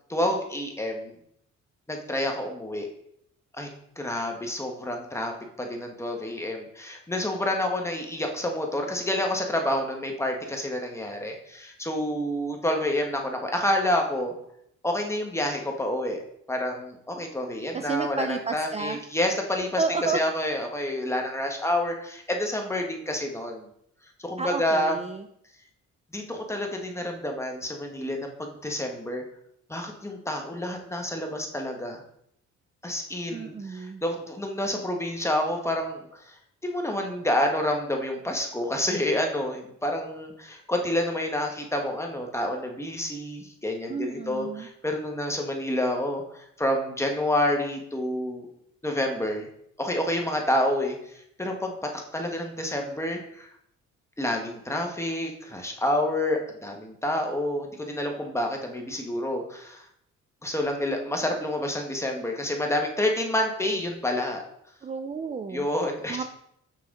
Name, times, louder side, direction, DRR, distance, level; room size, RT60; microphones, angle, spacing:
voice 1, 0.1-1.1 1.9-2.9 3.6-3.7 4.0-5.3 5.6-14.3 14.8-16.2 16.5-23.7 24.2-25.0 26.1-29.2 29.7-32.0 32.8-48.5 48.8-49.5 49.8-53.5 54.2-59.8 60.4-64.4 65.5-66.2, left 1 dB, 10° left, 2 dB, 1.2 m, -28 dB
voice 2, 17.7-19.0 19.8-20.2 24.4-25.3 33.3-34.0 43.9-44.7 64.8-65.7 66.1-66.2, right 4 dB, 25° right, 7 dB, 0.4 m, -31 dB
5.9 x 5.5 x 3.7 m, 0.73 s
cardioid pair, 90°, 30 cm